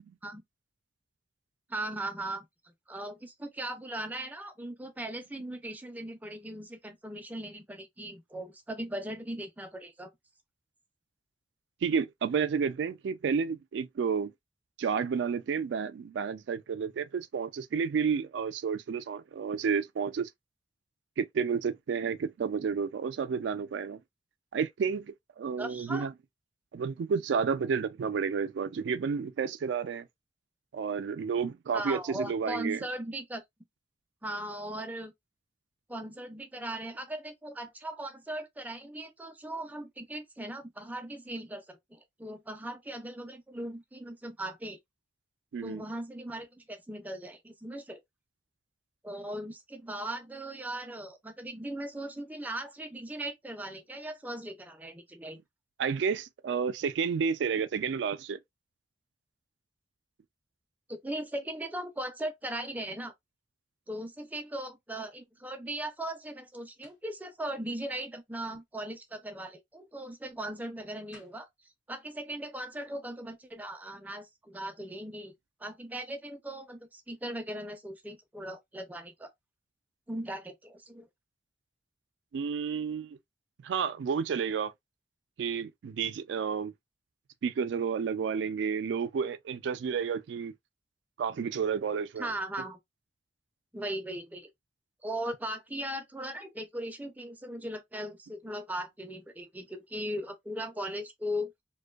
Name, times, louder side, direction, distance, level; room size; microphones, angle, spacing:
voice 1, 1.7-10.1 25.6-26.1 31.7-33.4 34.2-35.1 35.9-44.8 45.6-48.0 49.0-55.4 60.9-63.1 63.9-71.5 71.9-75.3 75.6-79.3 80.1-81.1 92.2-92.8 93.7-94.5 95.0-101.5, right 1 dB, 10° right, 0.4 m, -38 dB
voice 2, 11.8-14.3 14.8-20.3 21.2-24.0 24.5-26.1 26.7-30.0 30.7-32.8 45.5-45.8 55.8-58.4 82.3-83.2 83.6-84.7 85.4-86.7 87.4-90.5 91.2-92.3, right 6 dB, 80° right, 0.3 m, -31 dB
sound 1, 66.8-67.1 70.8-70.9 71.1-71.5, left 4 dB, 85° left, 1.0 m, -57 dB
2.5 x 2.2 x 2.2 m
head